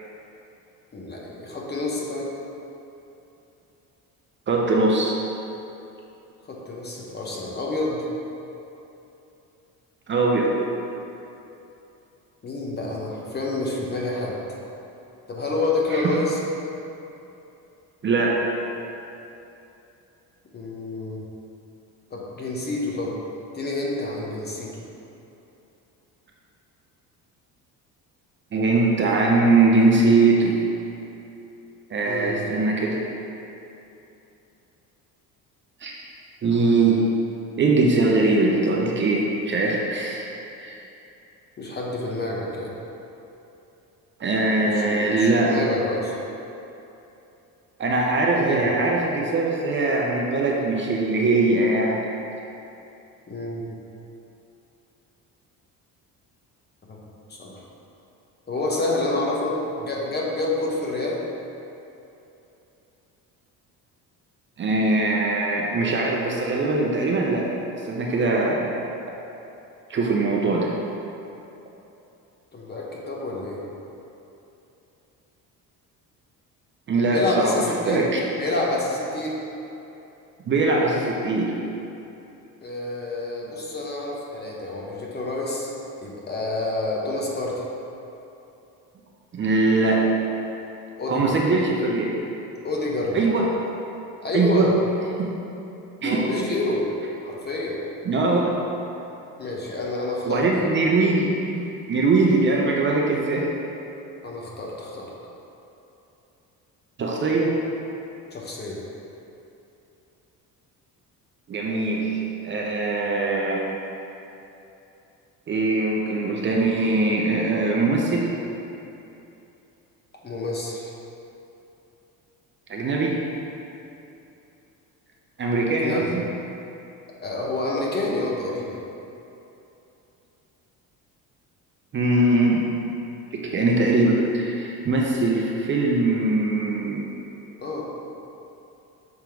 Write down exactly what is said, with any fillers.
يعني خط نص طيب. خط نص. خط نص في أرسنال أبيض. أبيض. مين بقى؟ أنا حرفيا مش في دماغي حد. طب هل هو ده كان رايس؟ لا. مم. طب جنسيته، طب اديني انت عن جنسيته. انت عن جنسيته. آه مم. استنى كده. مين؟ ايه الجنسية الغريبة دي؟ تقول لك ايه؟ مش عارف. مش حد في دماغك يعني؟ مش آه مش في لا. دماغك أصلا. انا عارف عارف الجنسية، بس هي من بلد مش اللي هي يعني. مم. آه، بصراحة طب هو سهل إن أنا أعرفه، جاب جاب جاب جول في الريال. آه مش عارف، بس غالبا تقريبا لا. استنى كده، شوف الموضوع ده. أنت متأكد طب ولا إيه؟ طب لا بيلعب أساسي بصراحة كتير؟ متأكد. بيلعب أساسي كتير. بيلعب أساسي كتير. أه بص أنا أعرف ثلاثة، هو الفكرة رايس يبقى توماس بارتي. لا، هو ما أوديجارد. سجلش في الريال. أوديجارد. أيوه. أيوه. أيوه. ما هو مفيش غيره حرفيا. اه. ماشي أنا أنا اخترت. وبعدين نرويجي. نرويجي يعني بجيبها لك ازاي؟ أنا اخترت اخترت شخصية. شخصية. جميل. آه... ايه ممكن نقول تاني؟ آه... ممثل. ممثل. أجنبي. أمريكاني قصدي. أجنبي. آه، هو أمريكاني هو تقريبا. مم، يعني تقريبا مثل في فيلم. اه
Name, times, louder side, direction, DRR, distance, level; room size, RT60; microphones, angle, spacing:
voice 1, 0.9-2.3 6.5-8.1 12.4-14.6 15.3-16.4 20.5-21.2 22.1-23.1 23.5-24.8 32.1-32.4 41.6-42.7 44.6-46.1 48.3-48.7 53.3-53.6 56.9-57.0 57.3-57.6 58.5-61.2 72.5-73.6 77.0-78.0 78.4-79.4 82.6-85.7 86.0-87.6 91.0-91.4 92.6-93.2 94.2-94.7 95.6-95.7 96.0-96.9 97.2-97.8 99.4-100.7 104.2-105.1 108.3-108.8 120.2-120.9 125.7-126.1 127.2-128.8 137.6-137.8, left 2 dB, 30° left, -3 dB, 0.9 m, -28 dB
voice 2, 4.5-5.1 10.1-10.5 15.9-16.1 18.0-18.4 28.5-30.5 31.9-33.0 35.8-35.9 36.4-37.0 37.6-40.3 40.6-40.8 44.2-45.5 47.8-52.0 64.6-67.5 67.8-68.8 69.9-70.7 76.9-77.5 77.8-78.2 80.5-81.5 89.3-90.0 91.1-92.1 93.1-93.5 94.3-94.7 95.2-95.3 96.0-96.2 98.1-98.5 100.3-101.6 101.9-103.5 107.0-107.5 111.5-113.6 115.5-118.3 122.7-123.2 125.4-126.2 131.9-132.6 133.3-137.0, right 3 dB, 30° right, -2 dB, 0.6 m, -21 dB
6.1 x 3.6 x 4.5 m, 2.9 s
cardioid pair, 135°, 36 cm